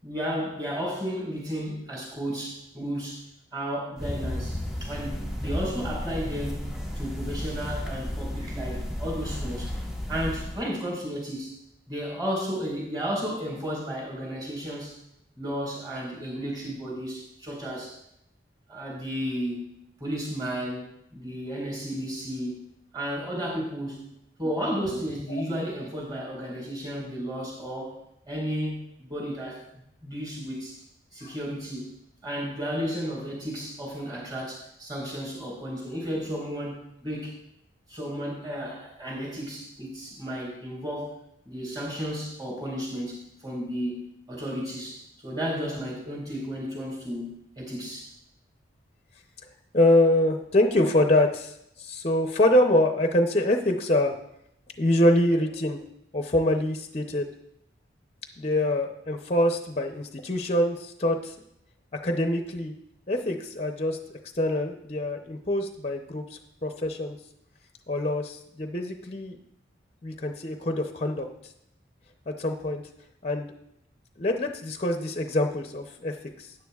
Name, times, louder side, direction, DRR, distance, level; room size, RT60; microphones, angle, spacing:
voice 1, 0.0-3.2 3.5-6.7 7.0-9.7 10.1-11.5 11.9-15.0 15.4-17.9 18.7-19.7 20.0-22.6 22.9-24.0 24.4-30.8 31.1-31.9 32.2-37.4 37.9-41.2 41.5-48.1, equal, 20° right, -2 dB, 4.0 m, -33 dB
sound 1, 4.0-10.7, left 1 dB, 5° right, 1.2 m, -33 dB
voice 2, 49.7-54.2 54.8-55.8 56.1-57.3 58.4-61.3 62.0-62.8 63.1-64.0 64.3-67.2 67.9-69.4 70.0-71.3 72.3-72.8 73.2-73.5 74.2-76.5, left 1 dB, 35° left, 5 dB, 0.6 m, -25 dB
13.5 x 9.9 x 2.4 m, 0.78 s
head